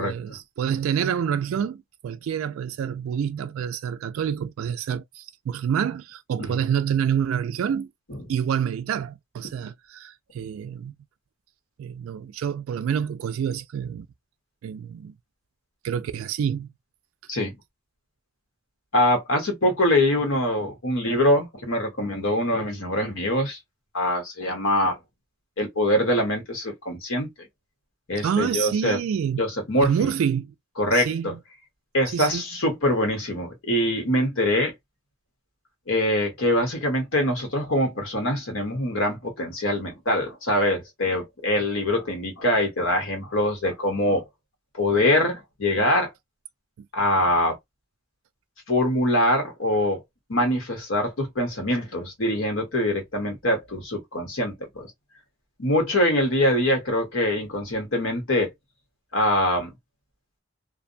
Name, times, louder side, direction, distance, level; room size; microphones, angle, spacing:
voice 1, 0.0-7.9 8.3-10.9 11.8-14.1 14.6-15.1 15.8-16.7 28.2-29.4 29.8-30.5 30.9-31.4 32.1-32.4 46.8-46.9, right 8 dB, 90° right, 0.3 m, -27 dB
voice 2, 18.9-23.6 23.9-25.0 25.6-27.3 28.1-29.0 29.4-30.1 30.8-31.3 31.9-34.7 35.9-44.3 44.7-46.1 46.9-47.6 48.7-50.0 50.3-54.9 55.6-58.5 59.1-59.7, left 1 dB, 80° left, 1.2 m, -23 dB
2.5 x 2.1 x 2.4 m
head